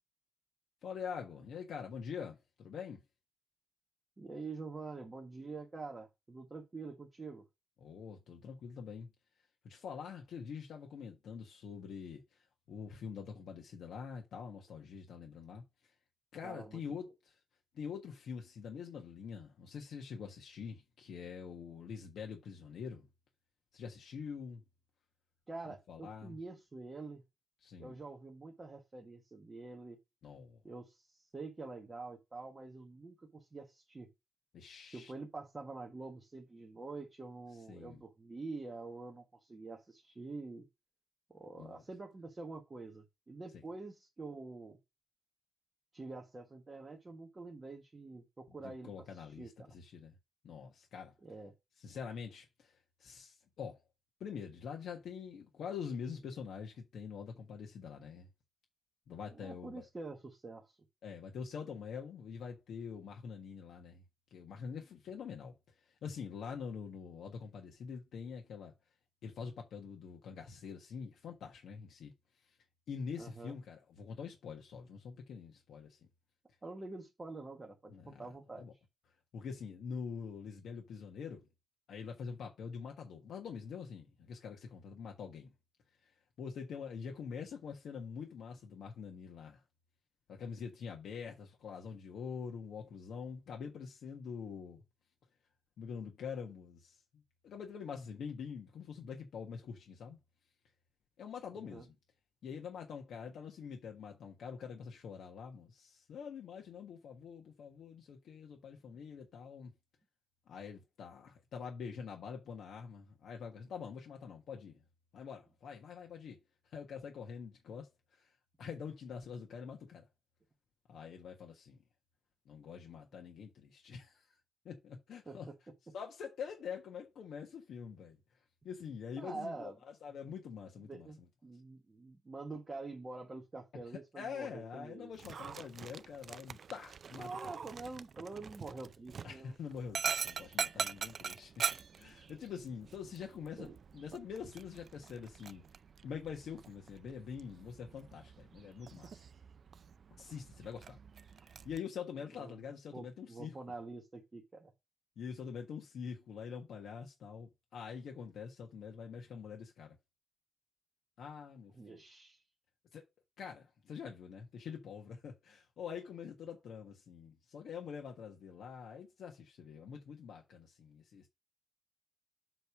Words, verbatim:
Fala, Iago. E aí, cara, bom dia. Tudo bem? E aí, Giovanni, bom dia, cara. Tudo tranquilo e contigo? Ô, tudo tranquilo também. Vou te falar, aquele dia a gente estava comentando sobre o filme da Auto da Compadecida lá e tal, a nostalgia, a gente tá lembrando lá. Cara, Cara, tem muito bom. outro, tem outro filme assim da mesma linha, não sei se você já chegou a assistir, que é o Lisbela e o Prisioneiro. Você já assistiu? Ouviu Cara, eu falar? conheço ele, eu Sim. já ouvi muita referência dele, Não. eu sei que é legal e tal, mas eu nunca consegui assistir. Tipo, Ixi, ele passava na Globo sempre de noite, eu não, eu sim. dormia ou eu não conseguia assistir, ou- Nossa. sempre acontecia alguma coisa. E Sim. depois que eu tive acesso à internet, eu nunca lembrei de De procurar ele para colocar na assistir, lista pra cara. assistir, né? Nossa, cara, É, sinceramente, s- ó, primeiro, de lá já tem quase os mesmos personagens que tem no Auto da Compadecida lá, né? Vai ter é o, por vai, isso que é sucesso. é, vai ter o Selton Mello e vai ter o Marco Nanini lá, né? Que o Marco Nanini é fe- fenomenal. Assim, lá no, no, no Auto da Compadecida ele tem aquela. Ele faz o papel do, do cangaceiro, assim, fantástico, né? Em si. E nesse filme, Aham. cara, eu vou contar um spoiler só, viu? Só um pequenininho spoiler, assim. Eu não ligo de spoiler, não, cara. Pode contar à Ah, então tá bom. vontade. Porque assim, no Lisbela e o Prisioneiro, aí ele vai fazer um papel de um matador. Matador mesmo, entendeu? Assim, aqueles caras que você contrata pra matar alguém. Moço, aí tem uma, já começa com uma cena muito massa do Marco Nanini lá. Com a camisetinha aberta, corazão de ouro, um óculosão, cabelo parecendo. Como é que é o nome do cara, moço? O cabelo dele é bem massa, assim, bem, bem, como se fosse um Black Power mais curtinho, sabe? É um matador mesmo. Aham. E aí ele vai matar um cara, ele tá no cemitério pra matar um cara, o cara começa a chorar lá, moço. Ah, não me mate não, por favor, por favor, não sei o que, eu sou pai de família e tal. Aí ele tá, tá lá beijando a bala, pondo a arma. Aí ele vai assim, tá bom, não vou te matar não, pode ir. Vai embora, vai, vai, vai, pode ir. Aí o cara sai correndo de costas, aí dá um tiro nas costas do cara e mata o cara. Aí ele vai e fala assim, não gosto de matar ninguém triste. Só pra você ter uma ideia como é que começa o filme, velho. E assim, aí vai Ah, desenrolar, sabe? É muito massa, muito é. massa, muito massa. De- Manda o cara embora pra ele ficar feliz pra ele morrer É, aí não vou te feliz. matar não, tadinho. Aí o cara vai, tá, mata o Ah, cara. pelo menos, pelo menos não morreu triste, né? Não morreu triste, não gosto de matar ninguém triste. É tipo assim, então você já começa. Nessa primeira cena você já percebe assim. Como é que vai ser o filme, assim. É bem. É bem você é fantástico, velho. É muito massa. Assista, você vai gostar. E aí o Celto Mello tá, tá Vou, ligado? O Celto Mello vou, tem um vou pôr circo. na lista aqui, cara. E aí o Celto Mello tem um circo, lá ele é um palhaço e tal. Aí o que acontece? O Celto Mello vai e mexe com a mulher desse cara. Ah, meu filho. Ixi. Você- cara, você já viu, né? Tem cheio de pólvora. Ou aí começa toda a trama, assim. Só que aí a mulher vai atrás dele lá, aí você assiste, você vê. É muito, muito bacana, assim. Esse,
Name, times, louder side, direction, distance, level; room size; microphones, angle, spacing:
voice 1, 0.8-3.0 7.8-9.1 9.6-15.9 16.3-17.4 17.7-23.1 23.7-24.6 25.6-26.4 27.6-28.0 30.2-30.6 34.5-35.1 37.7-38.0 41.6-41.8 48.5-50.1 50.4-51.1 51.8-53.8 54.2-58.3 59.1-59.9 61.0-64.0 64.3-68.7 69.2-72.1 72.4-72.6 72.9-76.0 77.9-78.7 79.3-81.5 81.9-85.5 86.0-86.1 86.4-89.6 90.3-94.8 95.8-100.2 101.2-102.0 102.4-109.7 110.5-114.8 115.1-116.4 116.6-120.1 120.9-121.8 122.4-124.4 124.6-125.5 125.9-128.2 128.6-131.3 134.1-137.5 139.2-141.5 142.0-143.7 143.9-145.6 146.0-149.2 150.2-151.0 151.4-153.5 155.2-160.0 161.2-162.0 162.9-163.0 163.4-171.3, left 6 dB, 90° left, 1.4 m, -45 dB
voice 2, 4.2-7.4 16.4-17.0 25.5-27.2 27.8-30.0 30.6-34.1 34.9-40.7 41.3-44.8 45.9-49.5 51.2-51.5 59.3-60.8 73.2-73.5 76.6-78.6 101.6-101.8 108.9-109.0 125.2-125.4 129.2-129.7 130.8-135.1 137.2-139.5 143.6-143.7 152.4-152.5 152.9-154.7 161.8-162.4, right 3 dB, 25° right, 1.5 m, -46 dB
Dog, 135.1-151.8, right 6 dB, 50° right, 0.4 m, -43 dB
7.8 x 3.4 x 6.0 m
wide cardioid pair, 145°, 0 cm